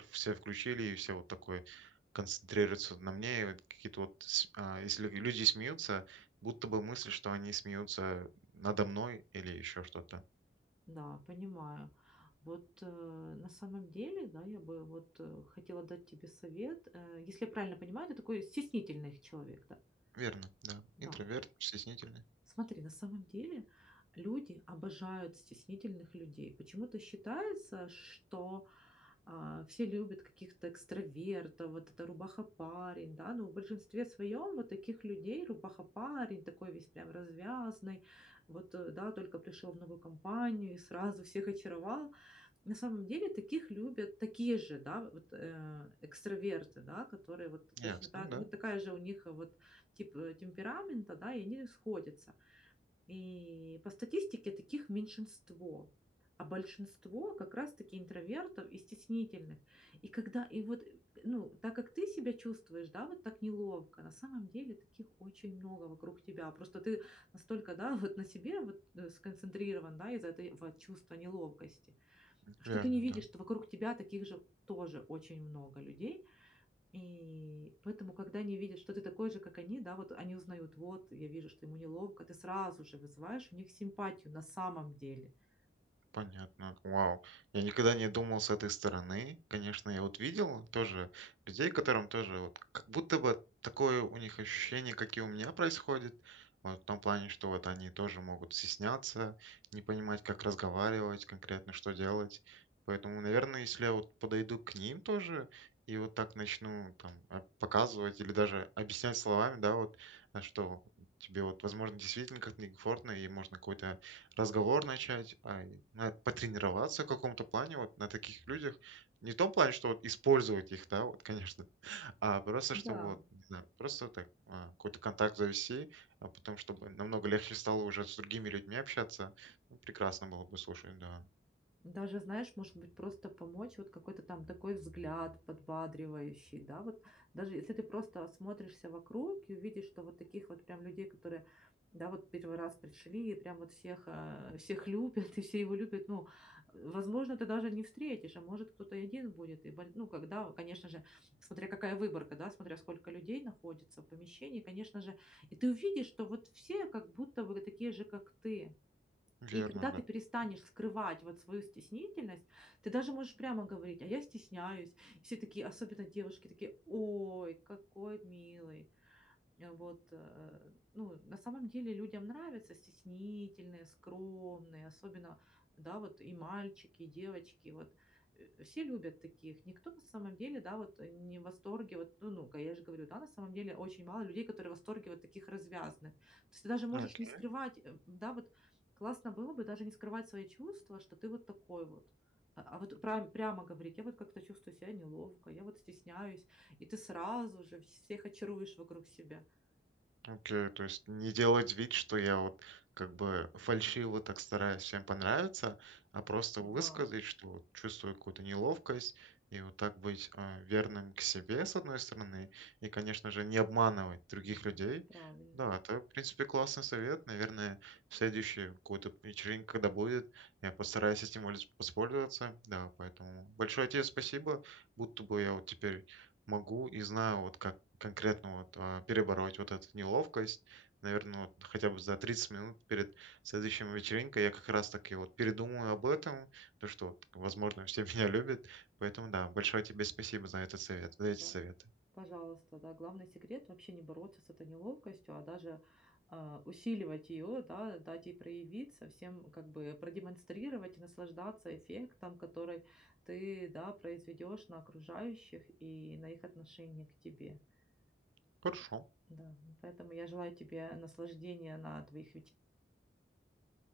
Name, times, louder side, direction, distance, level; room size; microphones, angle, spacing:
voice 1, 0.1-1.9 2.1-8.3 8.5-10.2 20.1-22.2 47.8-48.5 72.7-72.8 86.1-92.5 92.9-93.4 93.8-102.6 102.9-107.4 107.7-110.8 111.3-121.5 121.8-123.2 123.5-124.7 125.0-129.5 129.9-131.2 159.4-159.9 186.9-187.4 200.2-227.7 228.0-241.7 258.6-259.0, right 4 dB, 85° right, 0.5 m, -37 dB
voice 2, 10.9-19.8 21.0-21.2 22.6-52.1 52.4-52.7 53.1-55.9 56.4-71.8 72.1-72.3 72.6-74.4 74.7-76.6 76.9-85.3 122.7-123.2 131.8-153.8 154.1-158.7 159.5-179.1 179.4-188.7 189.0-192.0 192.6-199.4 206.6-207.0 214.4-214.6 215.1-215.7 241.3-241.6 242.2-257.6 259.3-262.5, equal, 5° right, 0.8 m, -44 dB
4.5 x 4.1 x 2.7 m
head